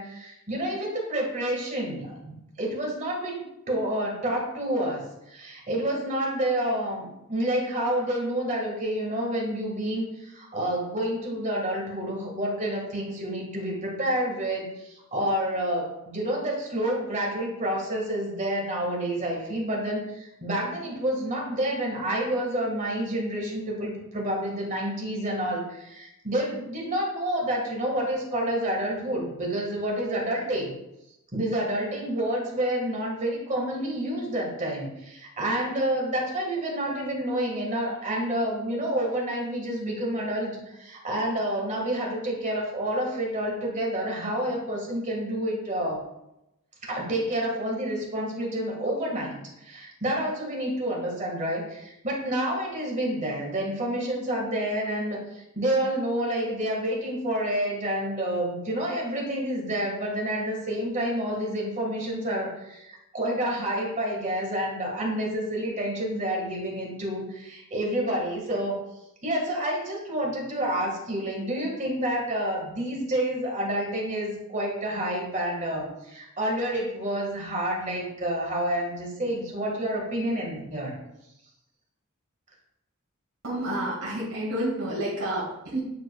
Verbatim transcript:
You know, even the preparation, it was not being to- uh, taught to us. It was not the um, like how they know that, okay, you know, when you being uh, going through the adulthood, wh- what kind of things you need to be prepared with, or uh, you know, that slow gradual process is there nowadays, I feel. But then back then it was not there when I was, or my generation people, probably in the nineties and all, they did not know that, you know, what is called as adulthood, because what is adulting, these adulting words were not very commonly used that time. And uh, that's why we were not even knowing. And uh, and uh, you know, overnight we just become adult, and uh, now we have to take care of all of it all together. How a person can do it, uh, uh, take care of all the responsibility in overnight, that also we need to understand, right? But now it has been there, the informations are there, and they all know, like they are waiting for it, and um, you know, everything is there. But then at the same time, all these informations are quite a hype, I guess, and unnecessarily tensions they are giving it to everybody. So yeah, so I just wanted to ask you, like, do you think that uh, these days adulting is quite a hype, and uh, earlier it was hard, like uh, how I am just saying? So what your opinion in here? Um, uh, I I don't know. Like, uh,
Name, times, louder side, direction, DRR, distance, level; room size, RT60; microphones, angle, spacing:
voice 1, 0.0-5.0 5.3-30.8 31.3-46.0 46.8-68.8 69.2-81.0, right 1 dB, 35° right, -2 dB, 2.0 m, -29 dB
voice 2, 83.4-85.8, right 1 dB, 85° right, -7 dB, 2.3 m, -29 dB
9.3 x 4.7 x 2.4 m, 0.87 s
head